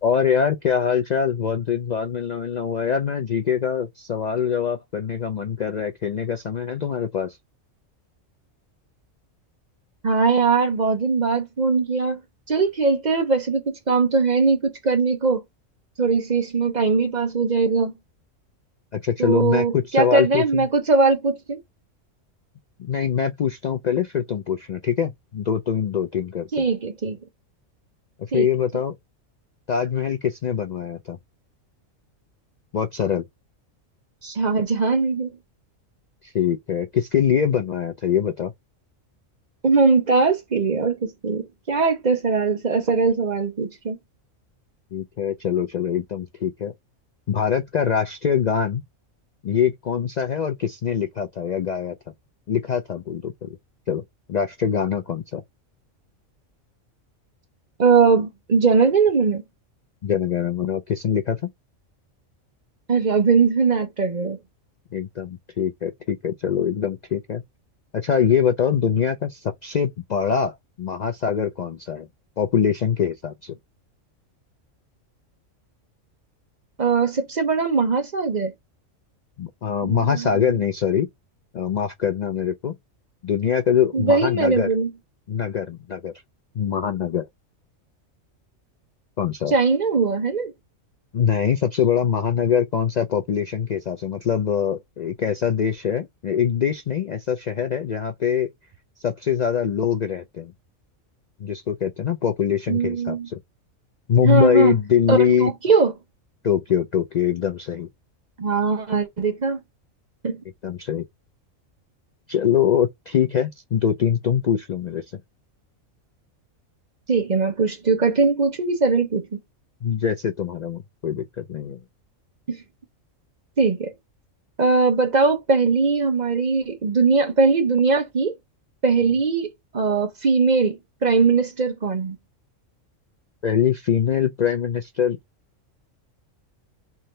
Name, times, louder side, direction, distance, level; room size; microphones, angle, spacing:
voice 1, 0.0-7.4 18.9-20.7 22.8-26.6 28.2-28.9 29.7-31.2 32.7-33.2 36.2-38.5 44.9-46.7 47.3-48.8 49.4-51.9 52.5-53.6 53.9-54.0 54.3-55.4 60.0-61.4 64.9-67.4 67.9-72.1 72.4-73.5 79.4-81.1 81.5-82.7 83.2-84.7 85.3-86.1 86.6-87.2 89.2-89.5 91.1-98.5 99.0-100.5 101.4-103.4 104.1-105.5 106.4-107.9 110.6-111.0 112.3-115.0 119.8-121.8 133.4-135.2, left 8 dB, 85° left, 0.3 m, -23 dB
voice 2, 10.0-12.2 12.5-15.4 16.0-17.9 19.2-21.6 26.5-27.2 28.3-28.5 34.2-35.3 39.6-44.0 57.8-59.4 62.9-64.4 76.8-78.5 79.8-80.5 83.9-84.9 89.5-90.5 102.7-103.3 104.2-104.8 105.1-105.9 108.4-109.6 110.2-110.4 117.1-119.4 122.5-122.6 123.6-123.9 124.6-128.3 128.8-132.2, right 4 dB, 40° right, 0.8 m, -20 dB
3.7 x 2.7 x 3.1 m
omnidirectional pair, 1.4 m